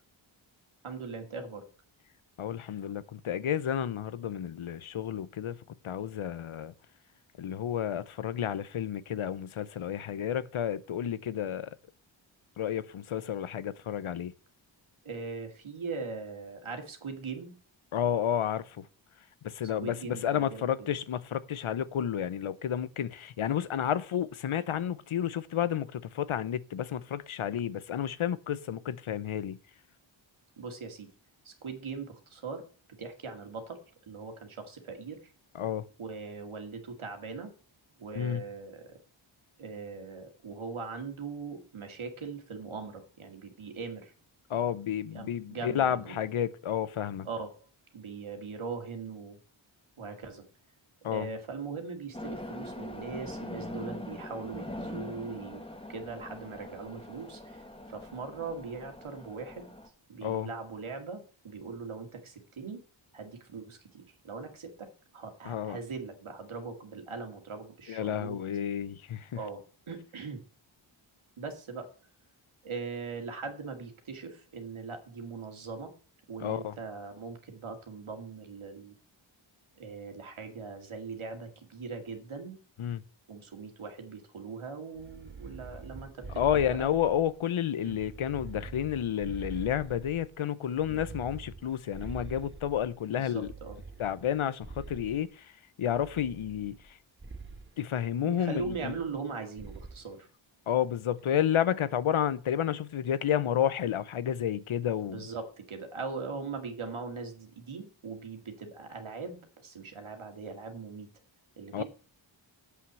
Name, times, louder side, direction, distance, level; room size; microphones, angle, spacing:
voice 1, 0.8-1.7 15.0-17.5 19.8-20.9 30.6-31.1 31.4-32.6 33.0-33.8 34.1-35.3 36.0-37.5 38.0-39.0 39.6-44.1 45.1-46.1 47.3-47.5 47.9-49.4 50.0-50.4 51.1-55.6 55.9-59.7 60.1-62.8 63.1-68.4 69.3-70.4 71.4-71.9 72.6-75.9 76.3-78.9 79.8-82.6 83.3-86.9 87.8-88.0 90.9-91.0 93.1-93.8 98.2-100.3 105.1-111.1 111.6-111.8, right 4 dB, 80° right, 2.3 m, -40 dB
voice 2, 2.4-5.6 5.8-6.7 7.4-11.8 12.6-14.3 17.9-18.9 19.4-29.6 35.5-35.8 38.2-38.4 44.5-47.3 51.0-51.3 60.2-60.5 65.5-65.8 67.9-69.3 76.4-76.7 82.8-83.0 86.4-93.5 94.0-95.5 95.8-96.8 97.8-98.9 100.7-105.2 111.7-111.8, left 9 dB, 80° left, 0.8 m, -31 dB
sound 1, 52.1-59.9, left 1 dB, 10° left, 1.4 m, -42 dB
sound 2, 85.0-87.4 87.9-90.3 90.8-93.0 93.4-95.3 95.9-96.9 97.2-97.7 98.6-99.3 99.6-100.0, right 3 dB, 25° right, 1.1 m, -45 dB
8.0 x 5.9 x 7.5 m
wide cardioid pair, 85°, 48 cm